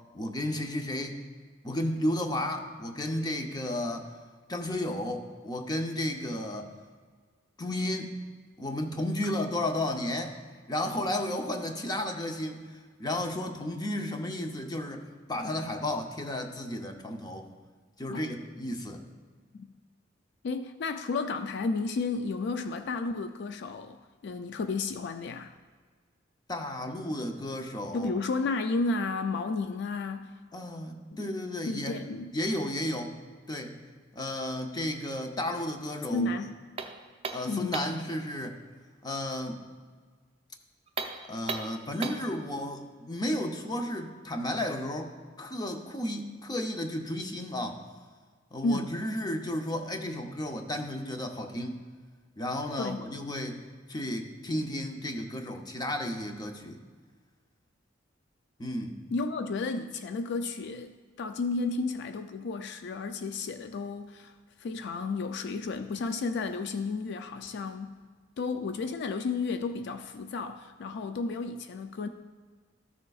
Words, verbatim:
我跟谁谁谁，我跟刘德华，我跟这个张学友，我跟这个朱茵，我们同居了多少多少年，然后后来我又换到其他的歌星，然后说同居是什么意思？就是把他的海报贴在自己的床头，就是这个意思。哎，那除了港台明星，有没有什么大陆的歌手，呃，你特别喜欢的呀？大陆的歌手，就比如说那英啊、毛宁啊，啊，对对对，也也有也有，对，呃，这个大陆的歌手，孙楠，呃，孙楠是是，呃呃，反正是我没有说是坦白来，有时候刻故意刻意的去追星啊，呃，我只嗯，是就是说，哎，这首歌我单纯觉得好听，然后呢，我对。就会去听一听这个歌手其他的一些歌曲，嗯。你有没有觉得以前的歌曲到今天听起来都不过时，而且写的都非常有水准，不像现在的流行音乐，好像都，我觉得现在流行音乐都比较浮躁，然后都没有以前的歌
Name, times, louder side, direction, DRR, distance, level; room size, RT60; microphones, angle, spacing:
voice 1, 0.1-1.2 1.6-4.1 4.5-6.7 7.6-8.1 8.6-10.4 10.7-12.6 13.0-15.0 15.3-17.5 18.0-19.0 26.5-28.1 30.5-32.0 32.3-33.1 33.5-33.8 34.1-36.3 37.3-38.6 39.0-39.7 41.3-47.8 48.5-51.9 52.4-56.8 58.6-59.0, left 1 dB, 20° left, 4 dB, 0.6 m, -33 dB
voice 2, 20.4-25.5 27.9-30.3 31.1-31.2 31.6-32.3 36.1-36.5 37.5-37.7 48.6-48.9 52.8-53.0 59.1-64.3 64.6-68.0 68.4-72.1, left 3 dB, 65° left, 8 dB, 0.3 m, -32 dB
sound 1, 36.8-38.1 40.9-42.3, right 4 dB, 30° right, 0.5 m, -36 dB
13.5 x 6.6 x 2.4 m, 1.5 s
head